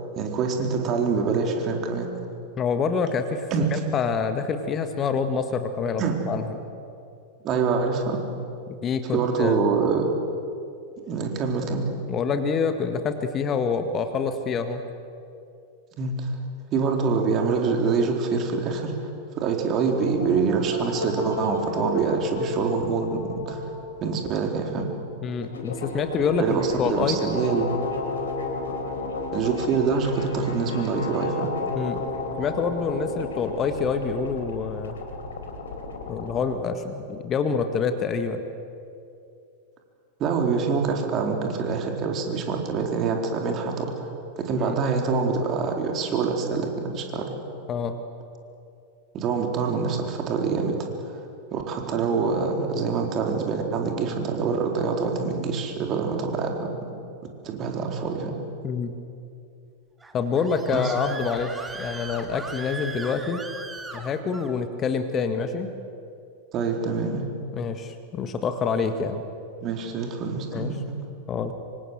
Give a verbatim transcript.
يعني كويس ان انت تتعلم ببلاش هناك كمان. هو برضه كان في منحة داخل فيها اسمها رواد مصر الرقمية، لو تسمع عنها. ايوه عارفها. دي في كنت برضه آه، كمل كمل. بقول لك دي كنت دخلت فيها وبخلص فيها اهو. مم. في برضه بيعملوا زي جوب فير في الاخر في الاي تي اي، بيرشحوا الناس اللي تبعهم، فطبعا بيبقى شوف الشغل مضمون بالنسبه لك يعني فاهم. امم بس سمعت بيقول لك غير ان اصلا بتوع بتبقى الاي مستنيه الجوب فير ده عشان خاطر تاخد ناس من الاي تي اي فاهم. امم سمعت برضه الناس اللي بتوع الاي تي اي بيقولوا آه، اللي هو بيبقى ش- بياخدوا مرتبات تقريبا. لا هو بيبقى في مكافأة ممكن في الآخر كده، بس مش مرتبات لأن هي بتبقى منحة طبعا، لكن بعدها هي طبعا بتبقى بيبقى الشغل أسهل لك إنك تشتغل. اه. طبعا بتطور من نفسك الفترة دي جامد، وحتى لو آه، زي ما أنت بالنسبة لك عندك جيش، فأنت تعتبر ضيعت وقت من الجيش بدل ما تبقى بتبهدل على الفاضي فاهم. مم. طب بقول لك يا بس عبدو، معلش يعني انا الاكل نازل دلوقتي، هاكل ونتكلم تاني ماشي؟ طيب تمام. ماشي، مش هتأخر عليك يعني. ماشي زي الفل مستني. ماشي. خلاص.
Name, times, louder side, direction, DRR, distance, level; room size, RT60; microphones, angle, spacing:
voice 1, 0.2-2.1 3.5-3.7 6.0-6.2 7.4-8.2 9.1-10.1 11.1-11.8 16.0-16.4 16.7-18.9 19.4-23.7 24.0-24.9 26.4-27.8 29.3-31.5 40.2-44.1 44.4-47.3 49.1-50.9 51.5-56.7 57.4-58.4 60.7-60.9 66.5-67.3 69.6-71.0, right 5 dB, 35° right, 2 dB, 4.1 m, -25 dB
voice 2, 2.6-3.4 3.7-6.4 8.8-9.6 12.1-14.8 25.2-27.2 31.8-32.1 32.4-35.0 36.1-38.5 44.6-44.8 47.7-48.0 58.6-59.0 60.1-63.4 63.9-65.7 67.5-69.3 70.5-70.8 71.3-71.5, left 5 dB, 25° left, 8 dB, 1.7 m, -26 dB
sound 1, 20.0-36.5, left 2 dB, 65° left, 4.0 m, -33 dB
Screaming, 60.0-64.5, right 3 dB, 10° right, 2.3 m, -38 dB
26.5 x 25.0 x 7.8 m, 2.6 s
figure-of-eight pair, 90°, 0 cm